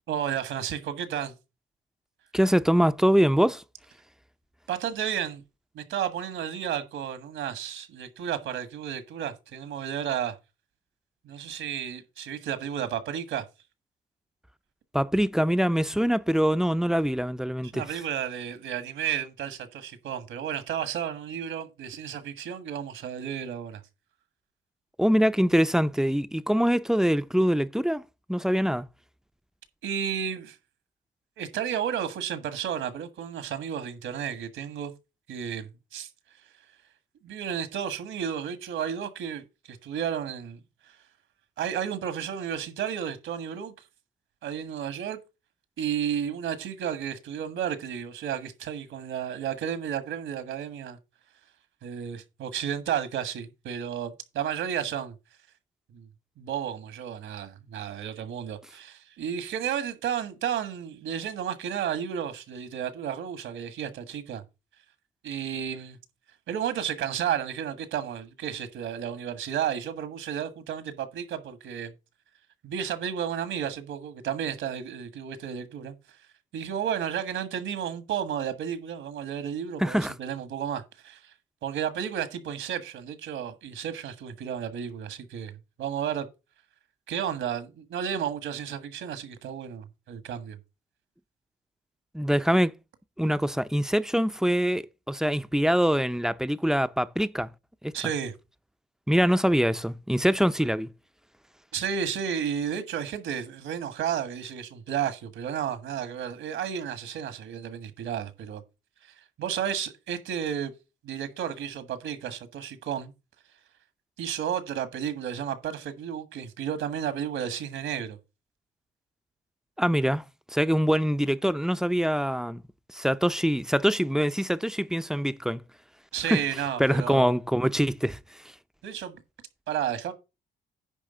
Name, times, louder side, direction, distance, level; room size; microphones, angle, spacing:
voice 1, 0.1-1.3 4.7-5.4 5.7-10.4 11.2-13.4 17.7-23.8 29.8-30.6 31.4-34.9 35.3-36.1 37.2-39.4 39.7-40.6 41.6-43.7 44.4-45.2 45.8-51.0 51.8-55.1 55.9-56.1 56.4-64.4 65.2-66.0 66.5-71.9 72.6-75.9 76.5-81.3 81.6-86.3 87.1-90.6 97.9-98.3 101.7-108.6 109.4-110.7 111.0-113.1 114.2-118.2 126.1-127.3 128.8-129.2 129.7-130.1, right 9 dB, 75° right, 1.5 m, -32 dB
voice 2, 2.3-3.6 14.9-17.8 25.0-28.0 28.3-28.9 79.8-80.1 92.1-92.7 93.2-97.5 97.8-97.9 99.1-100.9 119.8-120.2 120.5-122.6 122.9-125.6 126.3-126.4 126.8-128.2, equal, 5° right, 0.5 m, -24 dB
10.0 x 3.4 x 6.6 m
cardioid pair, 90°, 20 cm